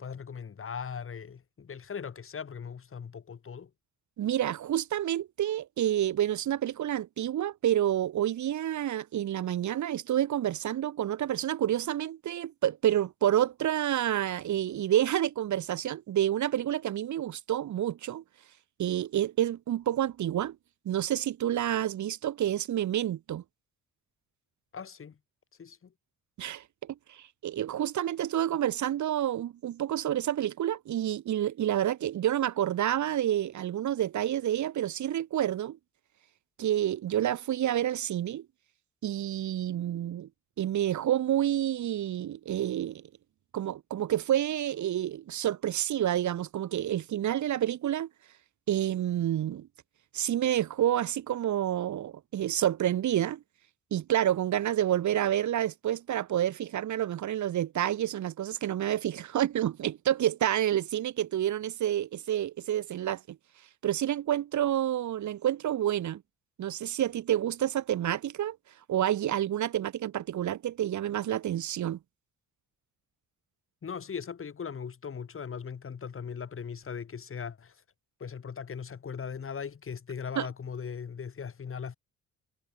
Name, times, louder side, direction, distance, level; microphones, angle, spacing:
voice 1, 0.0-3.7 24.7-25.2 25.6-25.9 73.8-77.8 78.2-82.0, left 6 dB, 45° left, 7.2 m, -39 dB
voice 2, 4.2-18.2 18.8-20.6 20.8-23.4 26.4-35.8 36.6-38.5 39.0-40.3 40.6-43.0 43.5-48.1 48.7-49.7 50.1-53.4 53.9-63.4 63.8-66.2 66.6-68.6 68.9-72.0 80.4-80.5, right 11 dB, 70° right, 4.4 m, -29 dB
cardioid pair, 90°, 30 cm